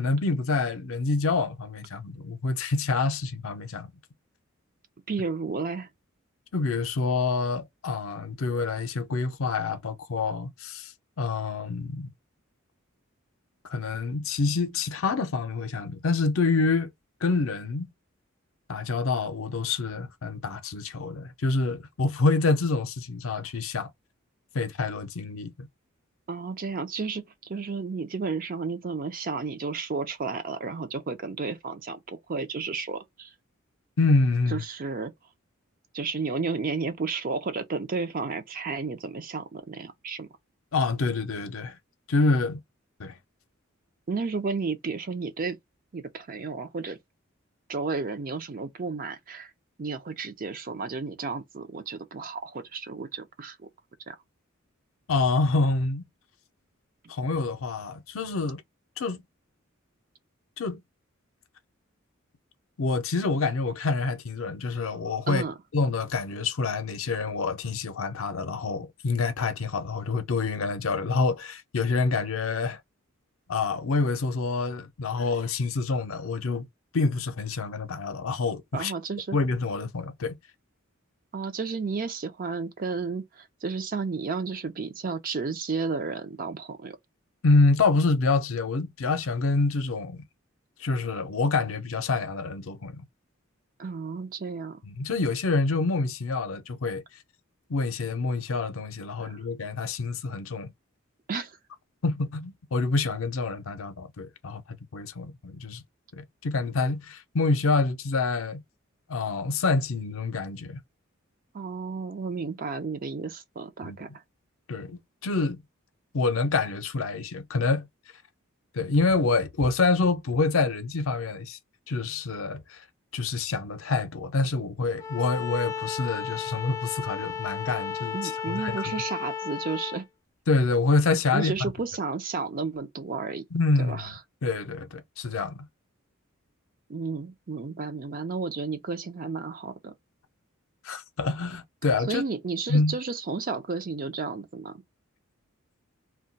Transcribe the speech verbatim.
可能并不在人际交往方面想很多，我会在其他事情方面想很多。比如嘞，就比如说，嗯，对未来一些规划呀，包括，嗯，可能其其其他的方面会想很多，但是对于跟人打交道，我都是很打直球的，就是我不会在这种事情上去想，费太多精力的。哦，这样就是就是说你基本上你怎么想你就说出来了，然后就会跟对方讲，不会就是说就嗯，是就是扭扭捏捏不说，或者等对方来猜你怎么想的那样，是吗？啊，对对对对对，就是对。那如果你比如说你对你的朋友啊或者周围人你有什么不满，你也会直接说吗？就是你这样子我觉得不好，或者是我觉得不舒服这样。啊，嗯朋友的话，就是就就我其实我感觉我看人还挺准，就是我会自嗯动的感觉出来哪些人我挺喜欢他的，然后应该他还挺好的，然后就会多愿意跟他交流。然后有些人感觉啊、畏畏缩缩，然后心思重的，我就并不是很喜欢跟他打交道，然后不哦，就是不会变成我的朋友。对。哦，就是你也喜欢跟就是像你一样就是比较直接的人当朋友。嗯，倒不是比较直接，我比较喜欢跟这种就是我感觉比较善良的人做朋友。嗯，这样。就有些人就莫名其妙的就会问一些莫名其妙的东西，然后你就会感觉他心思很重，我就不喜欢跟这种人打交道。对，然后他就不会成为朋友，就是对，就感觉他莫名其妙就就在嗯、呃算计你那种感觉。哦，我明白你的意思了，大概。对，就是我能感觉出来一些，可能对，因为我我虽然说不会在人际方面就是就是想的太多，但是我会我我也不是就是什么都不思考就蛮干，就是其你实我在很你也不是傻子，就是对对，我会在其他地方。你只是不想想那么多而已，对吧？嗯，对对对，是这样的。嗯，明白明白。那我觉得你个性还蛮好的，对啊，就所以你你是就嗯是从小个性就这样子吗？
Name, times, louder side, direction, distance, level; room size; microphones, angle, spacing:
voice 1, 0.0-3.9 6.5-12.1 13.7-16.9 17.2-17.9 18.7-23.9 24.5-25.7 34.0-34.6 40.7-41.8 42.1-42.6 43.0-43.2 55.1-56.1 57.1-58.6 59.0-59.2 60.6-60.8 62.8-65.4 65.7-72.8 73.5-76.7 76.9-78.9 79.3-80.4 87.4-90.2 90.8-93.1 94.8-97.0 97.7-100.7 102.0-104.6 104.9-105.8 106.1-108.6 109.1-110.8 113.8-114.0 114.7-115.6 116.1-117.9 118.7-121.6 121.9-122.8 123.1-128.9 130.5-131.7 133.5-134.1 134.4-135.6 140.8-142.2 142.7-142.9, left 3 dB, 70° left, 0.6 m, -27 dB
voice 2, 5.1-5.9 26.3-33.3 34.5-35.1 35.9-40.3 44.1-45.6 45.9-47.0 47.7-49.5 49.8-53.6 54.1-54.2 65.3-65.5 78.7-79.4 81.3-87.0 93.8-94.8 99.2-99.4 101.3-101.6 111.5-114.1 128.1-130.1 131.3-133.4 133.8-134.2 136.9-139.9 142.1-144.8, right 4 dB, 45° right, 0.5 m, -32 dB
Bowed string instrument, 125.0-130.0, left 8 dB, 15° left, 0.3 m, -34 dB
2.3 x 2.2 x 3.9 m
head